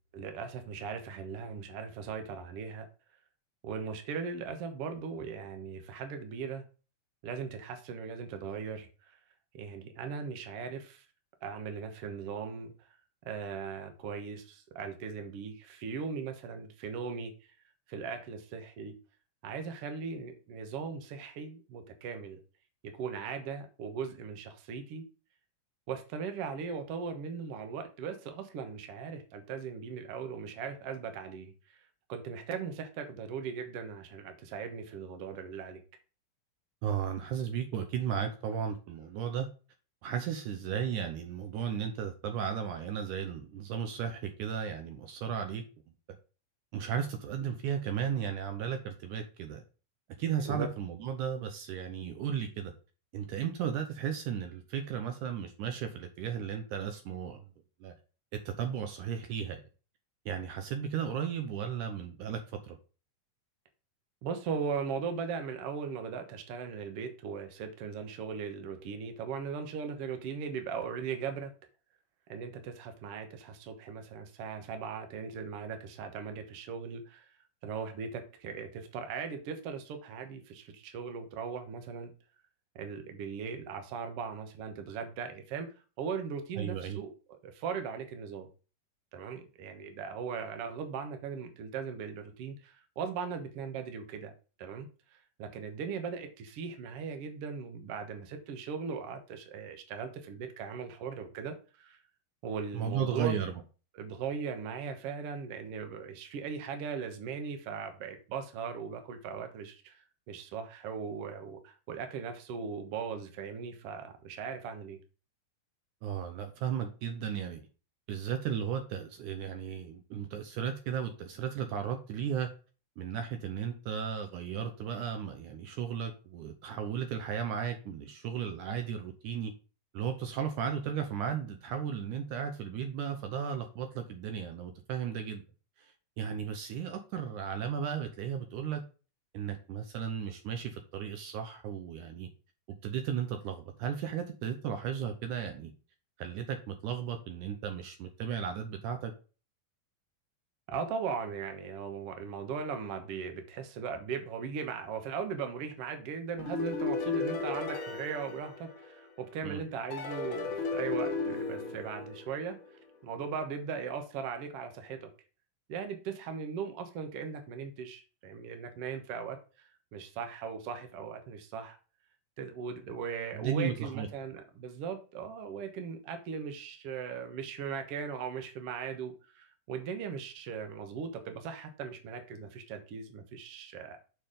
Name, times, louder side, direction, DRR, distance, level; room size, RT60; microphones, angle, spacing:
voice 1, 0.1-2.9 3.6-6.6 7.2-8.9 9.5-11.1 11.4-12.7 13.3-17.3 17.9-18.9 19.4-22.4 22.8-25.0 25.9-31.5 32.1-35.8 50.5-50.7 64.2-71.5 72.3-77.3 77.6-82.1 82.8-87.1 87.4-88.5 89.1-94.3 94.6-102.0 102.4-103.4 104.0-115.0 150.7-162.6 163.0-165.1 165.7-171.8 172.4-184.0, right 6 dB, 55° right, 6 dB, 1.8 m, -38 dB
voice 2, 36.8-39.5 40.0-45.6 46.7-49.6 50.2-52.7 53.1-57.4 57.8-57.9 58.5-59.6 60.3-62.8 86.6-87.0 102.7-103.6 116.0-117.6 118.1-122.5 123.0-129.5 129.9-135.4 135.8-138.8 139.3-142.3 142.8-145.7 146.2-149.1 159.4-159.6 173.3-174.1, right 8 dB, 75° right, 6 dB, 2.2 m, -35 dB
sound 1, 156.4-159.2 159.9-162.7, left 4 dB, 50° left, 1.7 m, -34 dB
6.9 x 5.7 x 5.0 m, 0.35 s
omnidirectional pair, 3.9 m